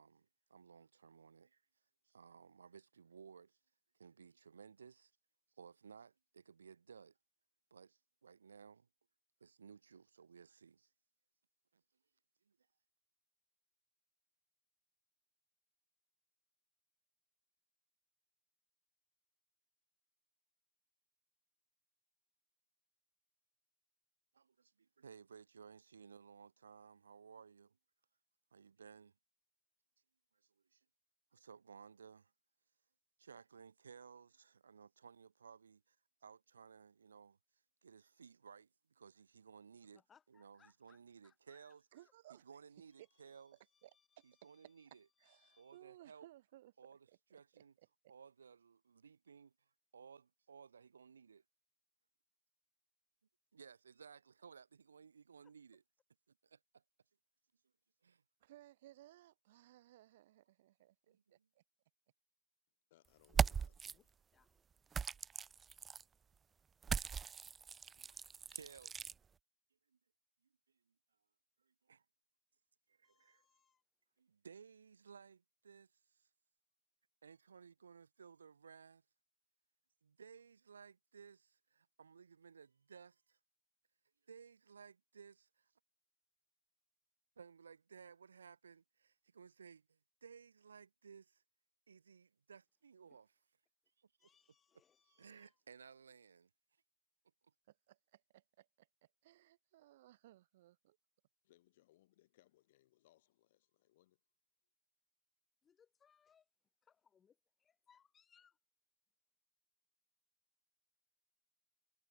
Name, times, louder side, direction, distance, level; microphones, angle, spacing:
voice 1, 0.0-1.6 2.1-3.6 3.9-5.1 5.6-7.1 7.7-8.9 9.4-10.9 11.7-11.8 12.5-12.6 24.3-27.8 28.5-29.1 30.3-30.8 31.3-32.3 33.2-36.0 36.2-37.4 37.8-40.0 40.3-41.8 42.3-43.6 44.2-45.1 45.6-46.3 46.8-47.7 48.1-49.5 49.9-51.4 53.5-55.8 56.4-56.8 58.0-58.2 61.1-61.5 68.0-69.1 70.9-71.0 71.6-72.0 72.9-73.4 74.2-76.3 77.2-79.0 80.0-83.4 84.3-85.7 87.4-91.4 91.9-93.3 94.0-94.3 95.1-96.5, right 6 dB, 70° right, 0.8 m, -59 dB
voice 2, 39.9-42.1 42.9-45.8 55.4-55.5 63.9-64.0 64.3-64.5 73.0-73.8 93.1-93.2 94.2-95.6 105.6-106.5 106.8-108.6, left 7 dB, 20° left, 3.5 m, -73 dB
voice 3, 41.9-42.5 43.0-43.1 43.8-44.5 45.2-46.7 47.1-47.6 58.4-61.6 97.7-101.0, right 15 dB, 55° right, 1.0 m, -62 dB
voice 4, 62.9-64.1 101.4-104.2, left 15 dB, 55° left, 3.5 m, -71 dB
sound 1, 63.2-63.9 64.9-66.0 66.8-69.1, right 6 dB, 20° right, 0.3 m, -39 dB
figure-of-eight pair, 90°, 0 cm